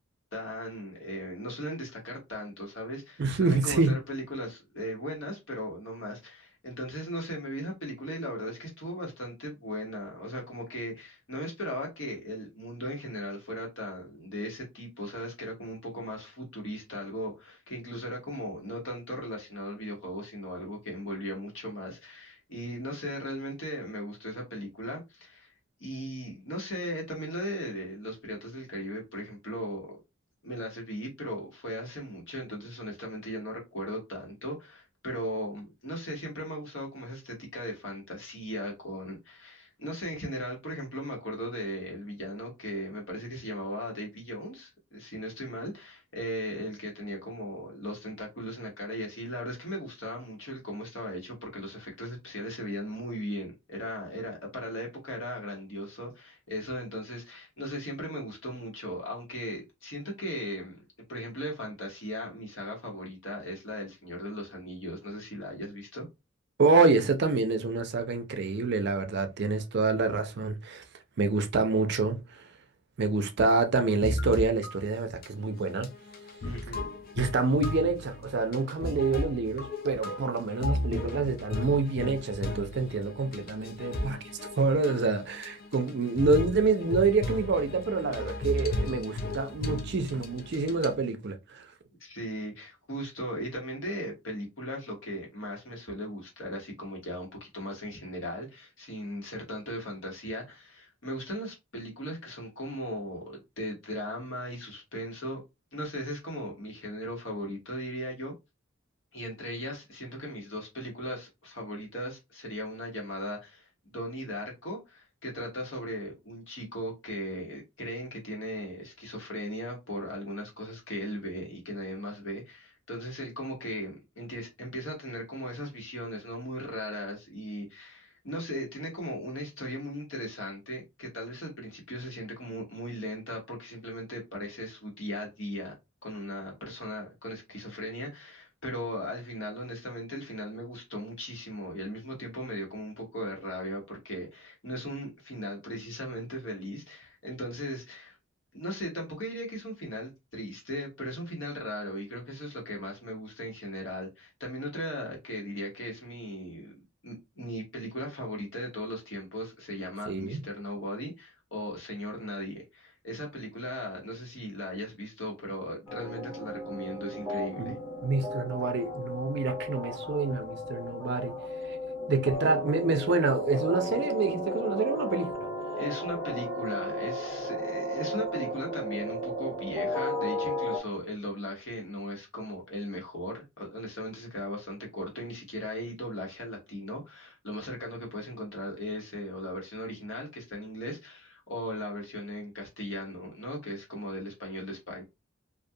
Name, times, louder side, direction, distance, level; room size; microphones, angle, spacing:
voice 1, 0.3-25.5 25.8-30.0 30.4-60.8 61.1-66.1 76.4-76.9 92.0-105.4 105.7-108.3 109.1-135.7 136.0-148.2 148.5-167.8 173.9-174.1 175.8-195.0, equal, 65° left, 1.3 m, -37 dB
voice 2, 3.2-4.0 66.6-70.8 71.2-72.5 73.0-75.9 77.1-84.2 84.6-91.6 160.1-160.5 167.6-167.8 168.0-171.3 171.7-171.8 172.1-175.5, right 3 dB, 55° right, 0.5 m, -27 dB
sound 1, 74.0-74.8 75.1-75.3 75.7-91.0, left 1 dB, 45° left, 0.5 m, -35 dB
sound 2, 165.9-180.8, equal, 10° left, 0.9 m, -34 dB
2.5 x 2.3 x 2.7 m
head